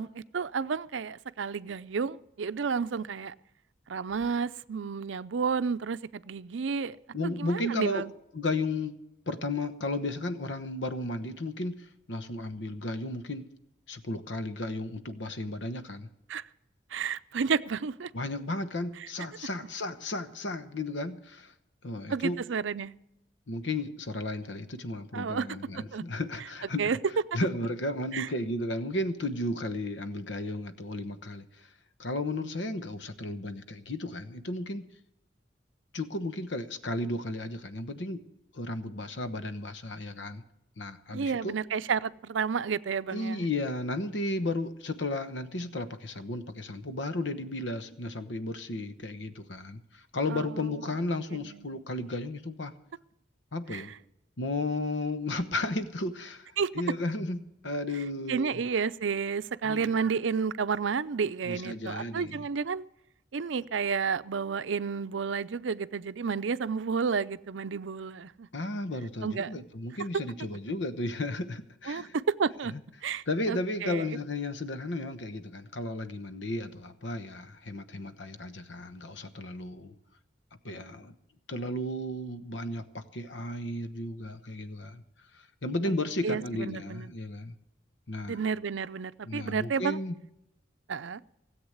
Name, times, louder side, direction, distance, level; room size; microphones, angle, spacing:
voice 1, 0.0-3.3 3.9-7.0 7.2-8.1 16.3-16.4 16.9-18.1 19.0-19.1 22.1-22.9 25.1-25.5 25.8-26.0 26.8-27.0 28.1-28.3 41.1-43.5 50.3-50.7 51.3-51.7 53.7-53.9 56.6-56.7 58.3-62.8 63.3-68.5 69.2-69.5 71.9-72.7 73.0-74.1 85.9-86.0 86.2-87.1 88.3-90.0 90.9-91.2, right 5 dB, 80° right, 0.5 m, -31 dB
voice 2, 7.1-8.1 8.3-9.0 9.3-13.4 13.9-16.1 18.1-21.5 21.8-22.4 23.5-26.9 27.3-31.7 32.0-34.9 35.9-38.2 38.5-40.4 40.8-41.6 43.1-52.7 53.5-53.9 54.4-57.4 57.6-58.6 59.6-60.0 61.5-62.4 68.5-72.2 73.3-79.9 80.6-81.1 81.5-85.0 85.3-87.5 88.1-88.4 89.2-90.1, left 2 dB, 75° left, 1.1 m, -34 dB
17.0 x 7.9 x 8.0 m
head